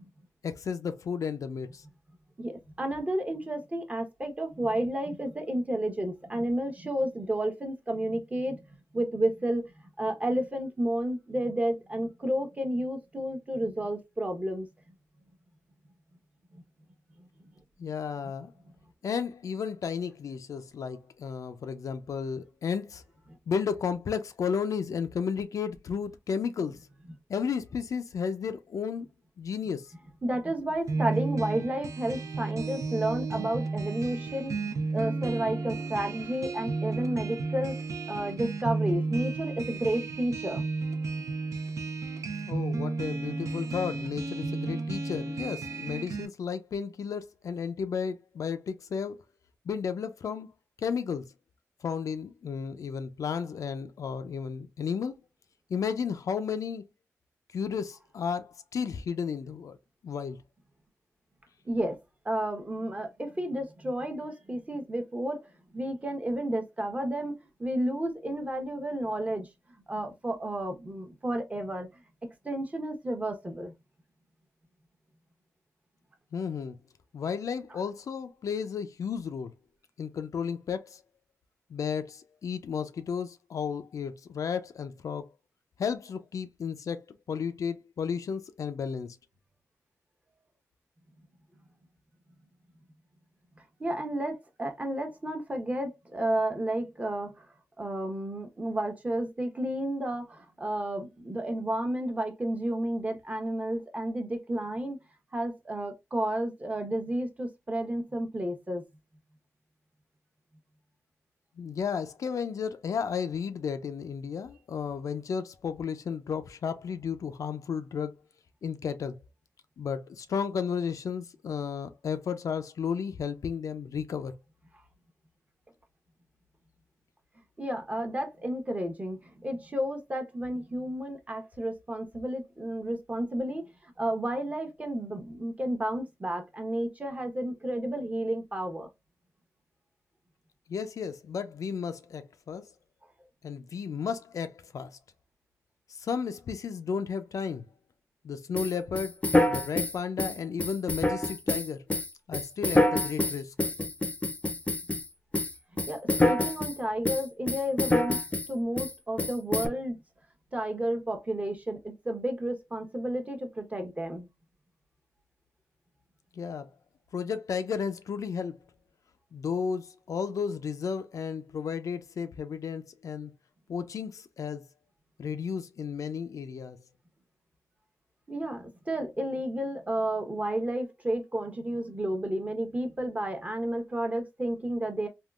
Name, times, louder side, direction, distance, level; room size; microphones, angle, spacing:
voice 1, 0.4-1.8 17.8-18.5 19.0-23.0 23.5-26.8 27.3-29.1 29.4-29.9 42.5-49.2 49.7-50.5 50.8-51.3 51.8-55.2 55.7-56.8 57.5-59.8 60.0-60.4 76.3-76.8 77.1-79.5 80.0-81.0 81.7-85.3 85.8-89.2 111.6-118.1 118.6-119.2 119.8-124.4 140.7-142.7 143.4-144.9 145.9-147.7 148.2-149.2 149.5-151.8 152.3-153.5 166.3-166.7 167.1-168.6 169.3-173.3 173.7-174.7 175.2-176.8, left 6 dB, 70° left, 0.4 m, -33 dB
voice 2, 2.4-8.6 8.9-9.6 10.0-14.7 16.5-16.6 17.2-17.3 18.6-18.7 30.2-34.5 34.9-37.8 38.1-40.7 61.7-62.0 62.2-69.5 69.9-71.9 72.4-73.7 93.8-97.4 97.8-105.0 105.3-108.8 127.6-133.6 134.0-138.9 155.8-158.2 158.5-160.0 160.5-164.3 178.3-185.1, right 1 dB, 25° right, 0.8 m, -31 dB
sound 1, 30.9-46.3, right 3 dB, 70° right, 0.6 m, -33 dB
sound 2, 148.6-155.1 155.3-156.8 157.1-158.5 158.8-158.9 159.2-159.7, left 2 dB, 20° left, 0.6 m, -27 dB
3.5 x 2.3 x 2.3 m
cardioid pair, 80°, 6 cm